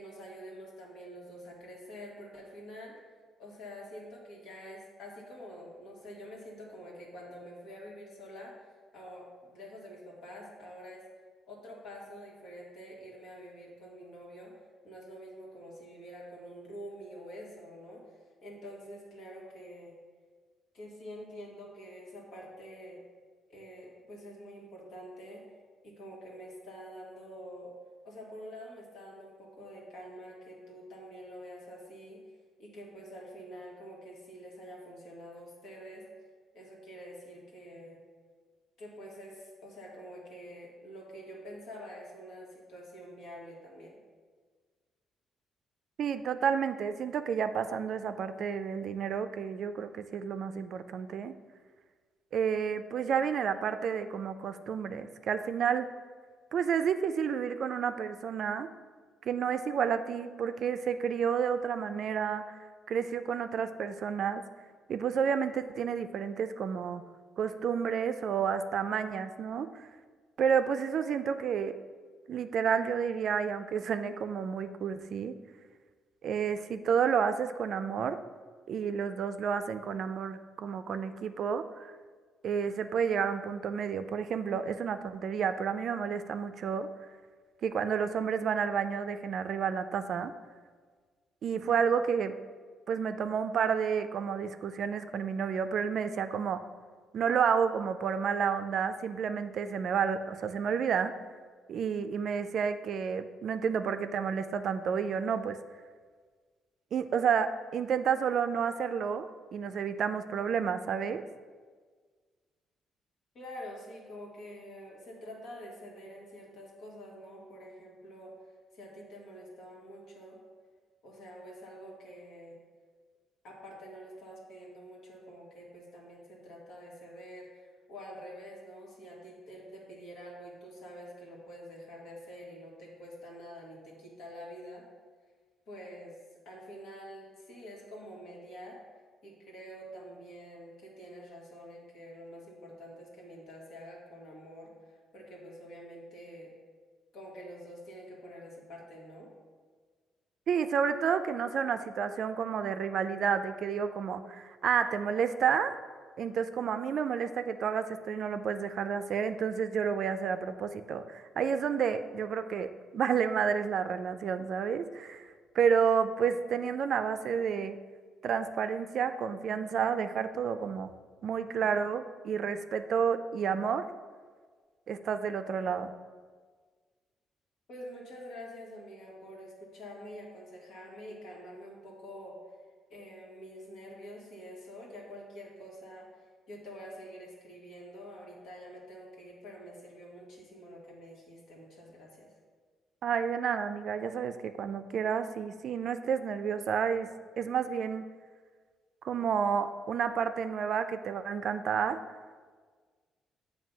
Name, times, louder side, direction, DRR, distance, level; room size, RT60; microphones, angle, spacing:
voice 1, 0.0-3.0 3.4-8.7 8.9-11.0 11.5-14.6 14.8-19.9 20.7-23.0 23.5-25.4 25.8-27.7 28.0-32.2 32.6-36.1 36.5-38.0 38.8-44.0 113.3-118.3 118.7-120.4 121.0-122.6 123.4-134.8 135.7-136.1 136.4-138.8 139.2-146.5 147.1-149.3 177.7-182.4 182.9-192.3, equal, 75° left, -2 dB, 1.5 m, -47 dB
voice 2, 46.0-51.3 52.3-55.9 56.5-58.7 59.3-62.6 62.9-64.4 64.9-67.0 67.4-69.9 70.4-71.7 72.3-75.4 76.2-78.2 78.7-81.9 82.4-86.9 87.6-90.3 91.4-92.3 92.9-96.6 97.1-101.1 101.7-105.6 106.9-111.2 150.5-155.8 156.2-165.3 165.5-167.8 168.2-170.9 171.2-173.9 174.9-175.9 193.0-197.1 197.4-198.0 199.0-202.0, right 7 dB, 65° right, 10 dB, 0.3 m, -30 dB
7.5 x 2.6 x 5.4 m, 1.5 s
cardioid pair, 90°, 0 cm